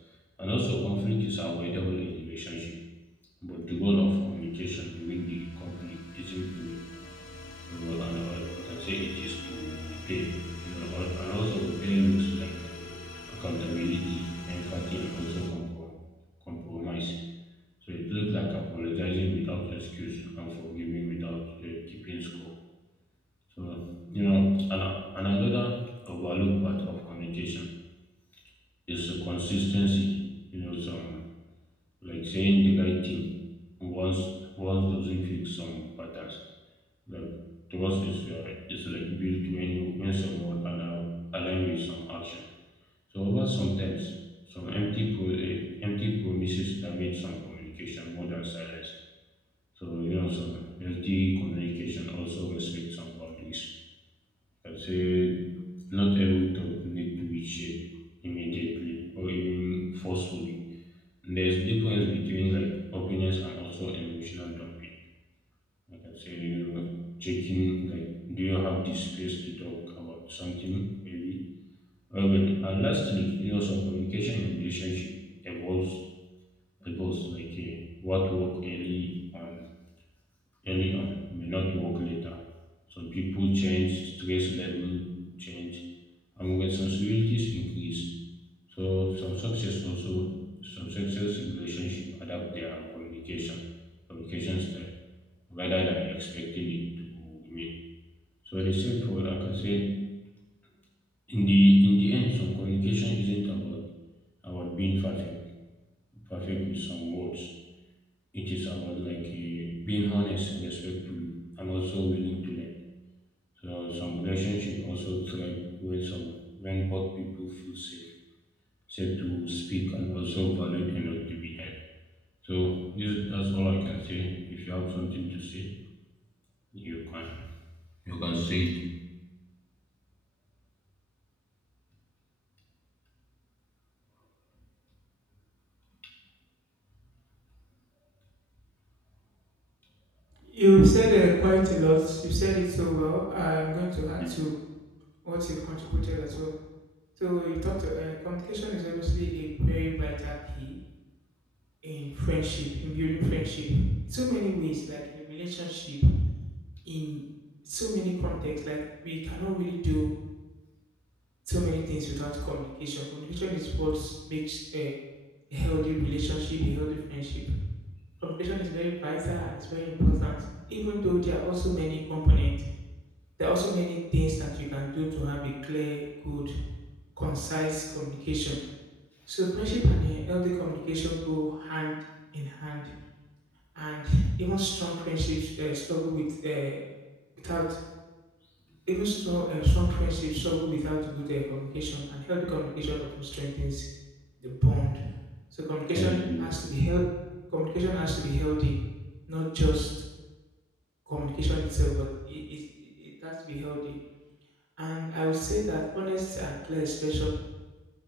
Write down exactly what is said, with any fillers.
And also, conflict is avoidable in relationship, but the goal of communication during the conflict isn't to, uh, and, uh, you can say it is to repair. You know, and and also repair looks like accountability, empathy, and also compro- compromise. So it looks like apologizing without excuse and forgiving without uh, keeping score. So, you know, and, another overlooked part of communication is the consistency. You know, some like saying the right thing once once doesn't fix some patterns. Like trust is uh, is like built when you when someone align, align with some action. So over sometimes some empty pro, uh, empty promises damage some communication more than silence. So you know some healthy communication also respect some boundaries. I say not every talk need to be shared immediately or even forcefully. There's difference between like openness and also emotional dumping. Like I say, you know, checking like do you have the space to talk about something maybe? Well, well, and lastly, you know, some communication in relationship evolves evolves like uh, what work early on early on may not work later. Some people change, stress level change, and responsibilities increase. So some success also some success in relationship adapt their communication communication style rather than expecting it to remain. So the same for like I can say in the in the end some communication isn't about about being perfect perfect with some words. It is about like uh, being honest and respectful and also willing to learn. So some relationship also thrive when some when both people feel safe, safe to speak and also valued enough to be heard. So this that's all I can say. If you have something to say, you can you can say it. You said uh, quite a lot. You said it so well. I'm going to add to what you've contributed as well. So you talked. Uh, communication is obviously a very vital key in friendship, in building friendship. In so many ways, like in relationship, in so many contexts, like we cannot really do so many things without communication. Communication is what makes a, a healthy relationship, a healthy friendship. Communication is very vital and it's very important. Even though there are also many components, there are also many things that you can do to have a clear, good, concise communication. So friendship and a healthy communication go hand in hand, and even strong friendships uh, struggle with uh, without even strong uh, strong friendships struggle without good uh, communication, and healthy communication often strengthens the bond. So communication Yeah, has to be held. Communication has to be healthy, not just communication itself, but it, it, it it has to be healthy. And I would say that honest and clear expression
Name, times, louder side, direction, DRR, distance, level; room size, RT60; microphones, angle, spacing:
voice 1, 0.4-2.9 3.4-6.9 7.7-12.6 13.3-15.9 16.5-17.3 17.9-22.5 23.6-27.7 28.9-31.2 32.0-33.5 33.8-36.4 37.1-42.5 43.1-49.0 49.8-53.7 54.6-57.9 58.2-60.8 61.2-64.9 65.9-71.6 72.1-76.1 76.8-79.7 80.6-82.4 82.9-85.8 86.4-88.2 88.7-93.7 94.1-94.9 95.5-97.8 98.4-100.1 101.3-103.9 104.4-105.5 106.1-107.7 108.3-112.9 113.6-118.1 118.9-121.8 122.4-125.8 126.7-127.5 128.1-129.2 144.2-144.3 195.9-196.5, equal, 10° left, -4 dB, 3.0 m, -31 dB
sound 1, 4.5-15.5, left 2 dB, 80° left, 2.8 m, -42 dB
voice 2, 140.4-144.5 145.2-146.5 147.2-150.8 151.8-156.1 156.8-157.2 157.7-158.8 159.0-160.1 161.5-164.9 165.5-167.5 168.2-170.4 170.7-172.5 173.4-176.6 177.2-178.6 179.3-181.9 182.3-182.9 183.8-186.9 187.4-187.8 188.9-193.8 194.4-195.1 195.7-197.0 197.5-198.7 199.3-199.9 201.1-204.0 204.8-207.3, equal, 75° right, -5 dB, 5.3 m, -28 dB
24.5 x 11.5 x 3.0 m, 1.1 s
head